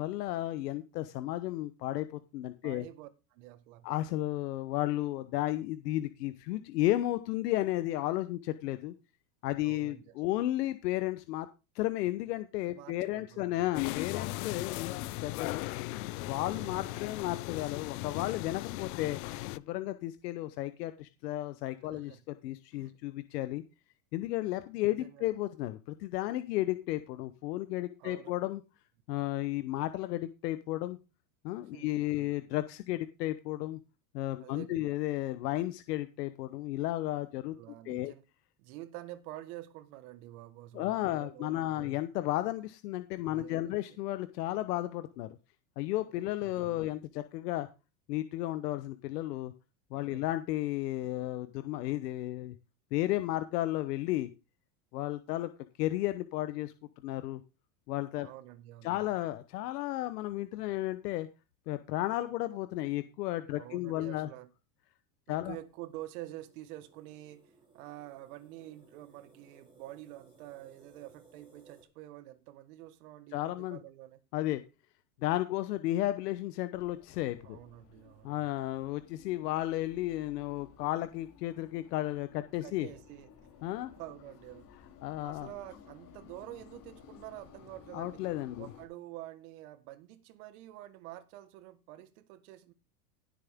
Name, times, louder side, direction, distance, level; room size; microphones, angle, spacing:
voice 1, 0.0-2.8 3.8-8.9 9.4-11.5 11.7-15.6 16.2-19.2 19.6-23.6 24.1-28.6 29.1-31.0 31.4-33.8 34.1-37.5 37.9-38.1 40.7-45.3 45.8-47.7 48.1-49.5 49.9-52.5 52.9-54.3 54.9-55.5 55.8-56.7 57.0-57.4 57.9-58.3 58.8-61.3 61.7-64.3 65.3-65.6 73.3-73.8 74.3-74.6 75.2-77.6 78.2-82.9 83.6-83.9 85.0-85.5 87.9-88.7, left 15 dB, 80° left, 1.0 m, -33 dB
voice 2, 2.6-3.9 9.6-10.2 12.7-13.5 16.4-17.1 21.9-22.2 22.7-23.0 25.0-25.3 28.0-28.3 31.7-32.3 34.4-34.9 37.5-38.2 38.6-42.0 43.2-43.8 46.2-46.8 50.1-50.3 58.2-59.0 63.5-64.5 65.3-74.2 77.4-78.5 82.6-83.3 84.0-84.7 85.2-88.2 88.6-92.7, right 15 dB, 65° right, 1.6 m, -48 dB
sound 1, 13.7-19.6, left 18 dB, 60° left, 0.7 m, -37 dB
sound 2, 65.5-71.8, right 3 dB, 10° right, 3.2 m, -62 dB
sound 3, 76.7-88.9, left 7 dB, 40° left, 3.2 m, -56 dB
16.0 x 7.5 x 3.6 m
supercardioid pair, 140°, 47 cm